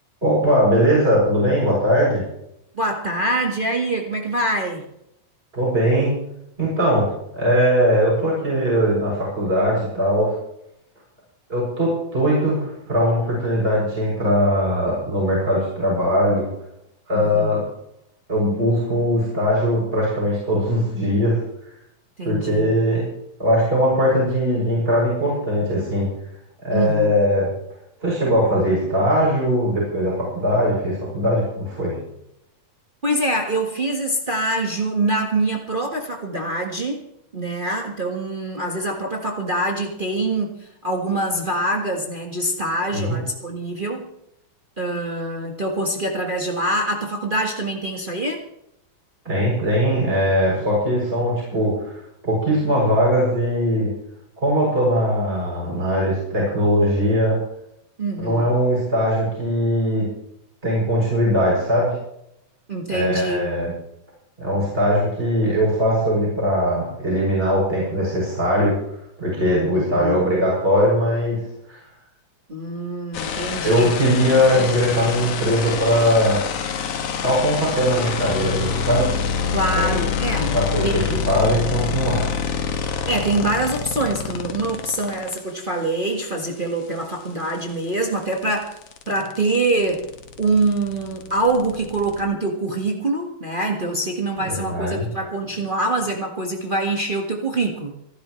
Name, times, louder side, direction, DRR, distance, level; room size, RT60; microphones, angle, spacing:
voice 1, 0.2-2.2 5.5-6.1 6.6-7.1 7.3-10.3 11.5-16.5 17.1-17.6 18.3-21.4 22.2-23.0 23.4-26.1 26.6-27.5 28.0-32.0 42.9-43.2 49.2-52.0 52.2-53.9 54.4-57.4 58.2-60.1 60.6-61.9 62.9-63.7 64.4-68.7 69.2-71.4 71.7-71.8 73.6-76.4 77.2-79.1 79.8-79.9 80.4-80.8 81.1-82.3 94.5-95.1, equal, 15° right, -5 dB, 7.4 m, -20 dB
voice 2, 2.7-4.8 17.1-17.5 22.2-22.7 26.7-27.2 33.0-37.0 37.3-44.1 44.8-48.4 58.0-58.5 62.7-63.5 69.7-70.2 72.5-73.9 79.5-80.5 80.8-81.0 82.9-88.8 89.1-90.0 90.4-97.9, right 2 dB, 70° right, 0 dB, 0.4 m, -24 dB
sound 1, 73.1-85.4 87.5-87.6 87.8-92.2, left 6 dB, 60° left, 1.7 m, -27 dB
26.5 x 12.5 x 3.2 m, 0.77 s
omnidirectional pair, 4.0 m